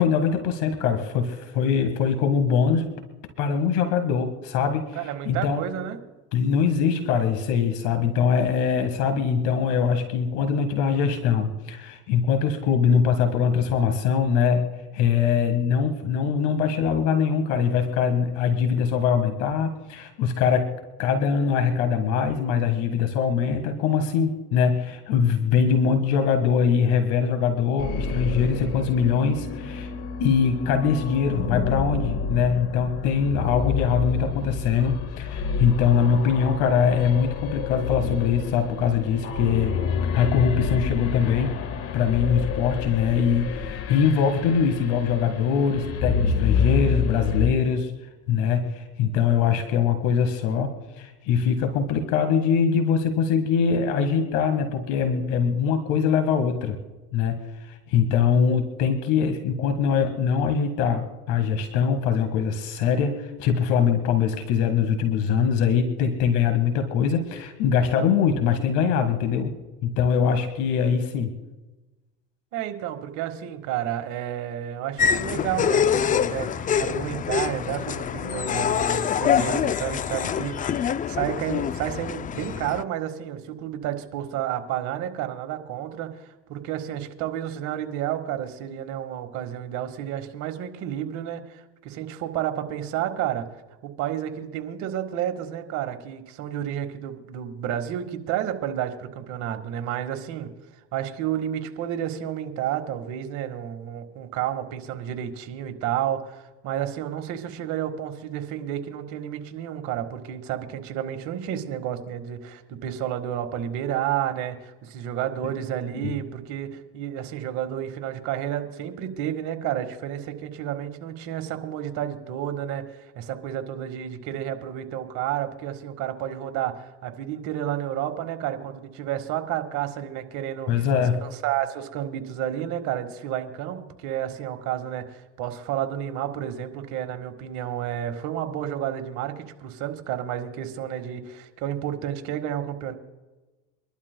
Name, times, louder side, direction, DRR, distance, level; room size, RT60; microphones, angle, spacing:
voice 1, 0.0-2.9 3.4-5.6 6.3-29.9 30.2-39.7 40.1-41.5 41.9-47.9 48.3-56.8 57.1-69.5 69.8-71.3 116.0-116.1 130.7-131.2, left 6 dB, 70° left, 7 dB, 1.8 m, -23 dB
voice 2, 5.0-6.0 72.5-80.6 81.1-93.5 93.8-100.5 100.9-130.9 131.2-143.0, right 11 dB, 65° right, 6 dB, 1.8 m, -31 dB
sound 1, 27.8-47.5, left 5 dB, 50° left, 1.6 m, -29 dB
sound 2, 75.0-82.8, left 8 dB, 25° left, 0.4 m, -25 dB
25.5 x 12.0 x 2.3 m, 1.1 s
supercardioid pair, 95°, 31 cm